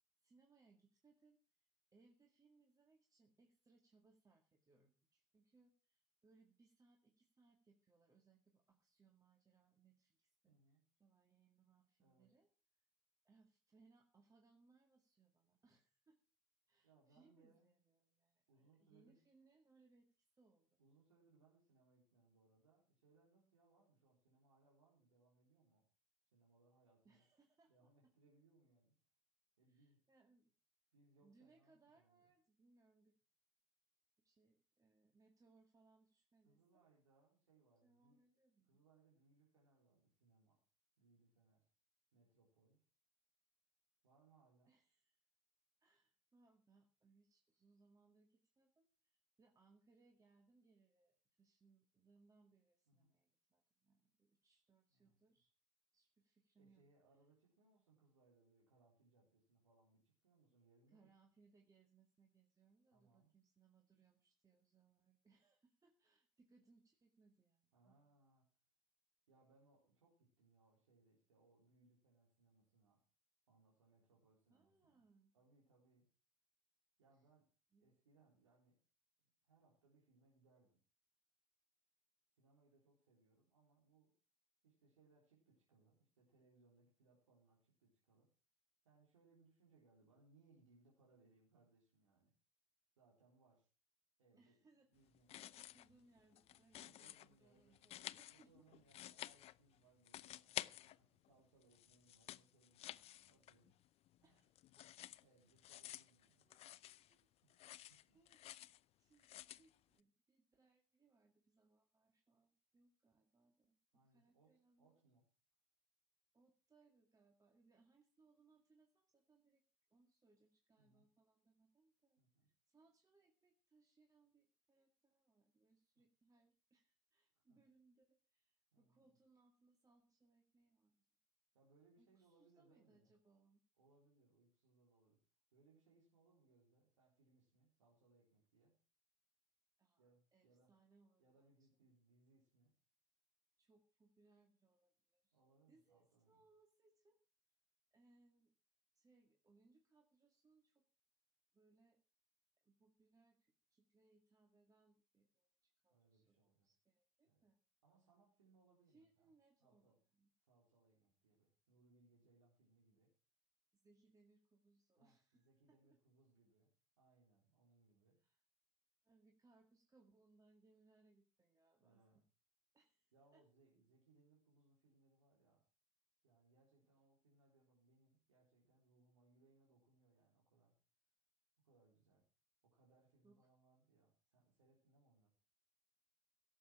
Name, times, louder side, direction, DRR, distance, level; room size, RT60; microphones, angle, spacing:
voice 1, 0.2-1.4 1.9-12.5 13.2-16.2 16.7-20.8 27.0-27.7 29.7-30.6 31.2-33.2 34.2-36.9 37.8-38.8 44.7-45.2 45.8-55.5 55.9-56.9 60.9-68.0 74.5-75.3 77.7-77.9 94.3-98.5 104.2-104.9 106.5-108.7 109.0-113.8 114.0-115.0 116.3-119.6 119.9-131.0 132.0-133.6 139.8-140.0 140.3-141.7 143.6-145.4 145.7-147.2 147.9-148.5 148.9-150.8 151.5-152.0 152.6-157.6 158.9-160.3 163.7-166.0 168.2-168.4 169.0-172.2 172.7-173.4 183.2-183.5, right 3 dB, 20° right, 3 dB, 2.1 m, -74 dB
voice 2, 10.4-10.8 12.0-12.3 16.8-17.7 18.5-19.2 20.8-25.8 26.2-27.2 27.7-28.9 29.6-30.0 30.9-32.3 36.4-38.2 38.6-40.6 41.0-41.7 42.1-42.8 44.0-44.7 52.9-53.1 54.9-55.2 56.6-61.1 62.9-63.3 67.7-68.5 69.3-73.0 73.5-75.0 75.3-76.1 77.0-77.5 77.8-78.8 79.4-80.8 82.3-84.1 84.6-88.3 88.8-92.3 93.0-93.7 94.2-95.3 96.8-97.9 98.3-103.0 103.3-103.8 104.2-104.4 105.2-106.5 107.4-107.5 107.9-108.2 113.9-114.5 114.8-115.2 120.8-121.0 122.2-122.5 127.3-127.6 128.7-129.1 131.5-133.1 133.8-135.2 135.5-138.8 140.0-140.7 141.2-142.7 145.3-146.4 155.9-156.7 157.3-157.4 157.8-159.3 159.6-160.0 160.4-163.1 165.0-166.7 167.0-168.2 171.8-172.2 173.1-175.6 176.2-180.7 181.6-182.2 182.6-185.3, right 3 dB, 75° right, -3 dB, 3.9 m, -73 dB
sound 1, 95.1-96.0 96.2-97.3 97.7-99.8 100.0-101.3 101.6-103.8 104.1-107.2 107.5-108.8 109.2-109.6, left 14 dB, 40° left, 0.6 m, -52 dB
17.0 x 7.8 x 6.1 m, 0.36 s
figure-of-eight pair, 65°, 16 cm